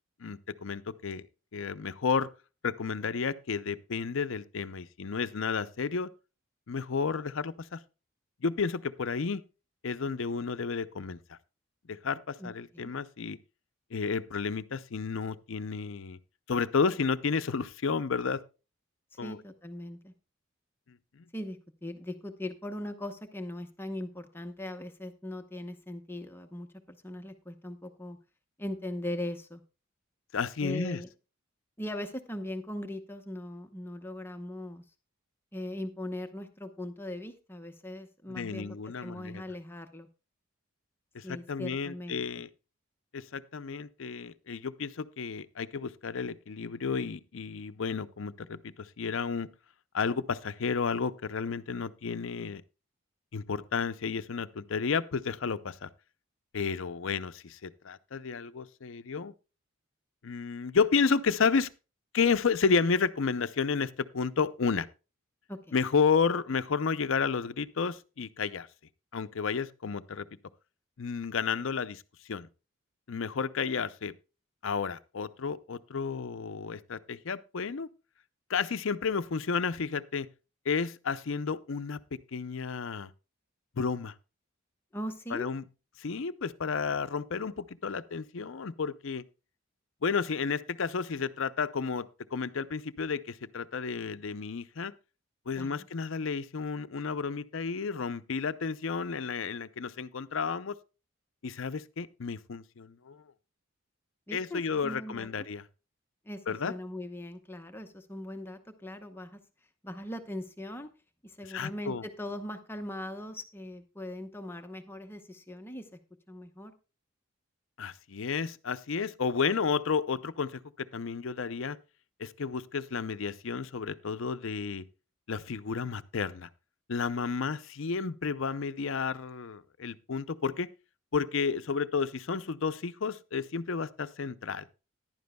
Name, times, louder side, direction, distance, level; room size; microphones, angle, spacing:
voice 1, 0.2-1.3 1.5-2.3 2.6-6.1 6.7-7.8 8.4-9.4 9.8-11.4 11.9-13.4 13.9-16.2 16.5-18.4 19.2-19.4 21.2-21.3 30.3-31.0 38.3-39.4 41.1-42.5 43.1-49.5 49.9-52.6 53.3-55.9 56.5-59.3 60.2-61.7 62.1-64.9 65.7-68.7 69.1-70.3 71.0-72.0 72.3-72.5 73.1-74.1 74.6-77.9 78.5-80.3 80.7-83.1 83.8-84.1 85.3-85.6 86.0-89.2 90.0-94.9 95.5-100.8 101.4-103.2 104.3-105.6 106.5-106.7 111.5-112.0 117.8-121.8 122.2-124.8 125.3-126.5 126.9-130.7 131.1-134.6, left 5 dB, 65° left, 0.6 m, -31 dB
voice 2, 12.4-12.9 19.2-20.1 21.3-28.2 28.6-29.6 30.6-31.1 31.8-34.8 35.5-38.8 39.0-40.1 41.2-42.4 65.5-65.6 84.9-85.5 95.6-95.9 104.3-105.3 106.2-109.4 109.8-110.9 111.2-115.9 116.3-116.7, left 1 dB, 10° left, 0.8 m, -40 dB
14.5 x 11.0 x 2.2 m
head